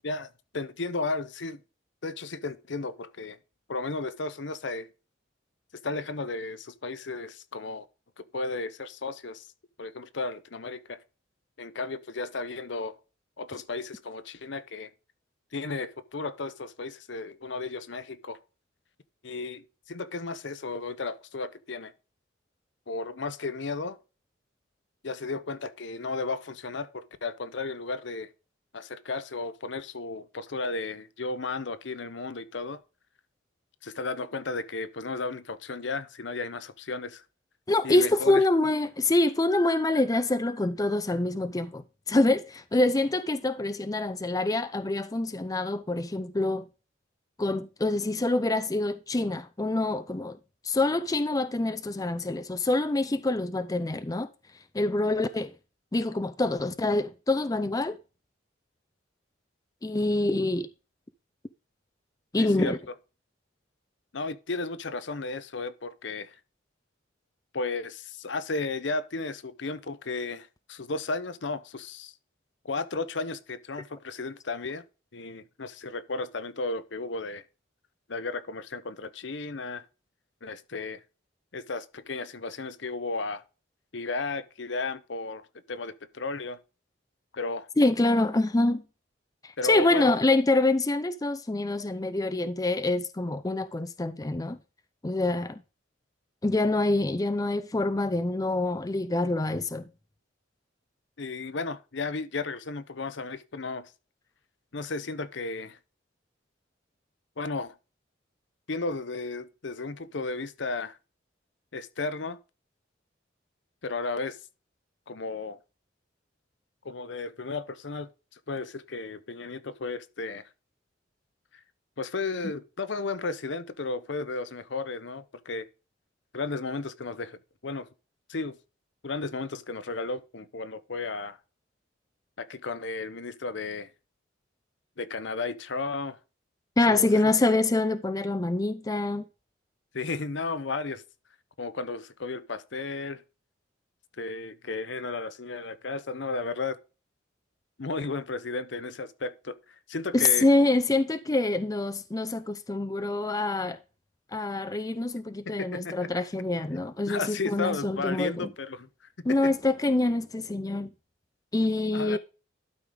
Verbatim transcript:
Ya, te entiendo, ah, sí, de hecho sí te entiendo, porque por lo menos de Estados Unidos se, se está alejando de sus países como que puede ser socios, por ejemplo, toda Latinoamérica. En cambio, pues ya está viendo otros países como China que tiene futuro a todos estos países, eh, uno de ellos México. Y siento que es más eso, ahorita la postura que tiene. Por más que miedo, ya se dio cuenta que no le va a funcionar porque al contrario, en lugar de acercarse o poner su postura de yo mando aquí en el mundo y todo, se está dando cuenta de que pues no es la única opción ya, sino ya hay más opciones. No, y Y esto fue mejor, una muy, sí, fue una muy mala idea hacerlo con todos al mismo tiempo, ¿sabes? O sea, siento que esta presión arancelaria habría funcionado, por ejemplo, con, o sea, si solo hubiera sido China, uno como, solo China va a tener estos aranceles o solo México los va a tener, ¿no? El problema dijo como todos, o sea, todos van igual y, y es cierto. No, y tienes mucha razón de eso, eh, porque pues hace ya tiene su tiempo que sus dos años, no, sus cuatro, ocho años que Trump fue presidente también. Y no sé si recuerdas también todo lo que hubo de la guerra comercial contra China, este, estas pequeñas invasiones que hubo a Irak, Irán por el tema de petróleo. Pero, sí, claro, ajá. Sí, pero bueno, bueno, la intervención de Estados Unidos en Medio Oriente es como una constante, ¿no? O sea, ya no hay, ya no hay forma de no ligarlo a eso. y bueno, ya vi, ya regresando un poco más a México, no, no sé, siento que, bueno, viendo desde, desde un punto de vista externo, pero a la vez como, como de primera persona, se puede decir que Peña Nieto fue este, pues fue, no fue buen presidente, pero fue de los mejores, ¿no? Porque grandes momentos que nos dejó, bueno, sí, grandes momentos que nos regaló, como cuando fue a, aquí con el ministro de, de Canadá y Trump. Ah, así que Uf, no sabía hacia dónde poner la manita. sí, no, varios, como cuando se comió el pastel, este, que no era la señora de la casa, no, la verdad, muy buen presidente en ese aspecto. Siento que, Sí, siento que nos, nos acostumbró a, a reírnos un poquito de nuestra tragedia, ¿no? O sea, sí así fue un estamos asunto muy... valiendo, pero, No, está cañón este señor. Y,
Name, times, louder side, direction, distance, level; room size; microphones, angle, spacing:
voice 1, 0.0-1.6 2.0-3.4 3.7-4.9 5.8-7.9 8.2-9.5 9.8-11.0 11.6-13.0 13.4-14.9 15.5-18.4 19.2-21.9 22.9-24.0 25.0-28.3 28.7-32.8 33.8-37.2 37.8-38.4 62.4-62.8 64.1-66.4 67.5-72.1 72.6-74.8 75.1-77.4 78.1-79.8 80.4-81.0 81.5-83.4 83.9-86.6 87.3-87.7 89.6-90.1 101.2-103.9 104.7-105.8 107.4-107.7 108.7-111.0 111.7-112.4 113.8-114.4 115.1-115.6 116.8-118.1 118.5-120.4 122.0-125.7 126.3-127.9 128.3-128.6 129.0-131.4 132.4-133.9 135.0-136.2 136.9-137.3 139.9-141.0 141.6-143.2 144.2-146.8 147.8-149.6 149.9-150.5 155.6-156.1 157.1-158.9 159.3-159.4 161.9-162.2, left 3 dB, 65° left, 0.8 m, -34 dB
voice 2, 37.7-46.7 47.4-50.4 50.6-54.3 54.7-55.5 55.9-58.0 59.8-60.7 62.3-62.8 87.8-88.8 89.4-94.6 95.0-95.6 96.4-99.9 136.8-139.2 150.1-153.8 154.3-158.5 159.2-160.9 161.5-162.2, left 2 dB, 20° left, 0.5 m, -26 dB
12.0 x 5.0 x 3.8 m
head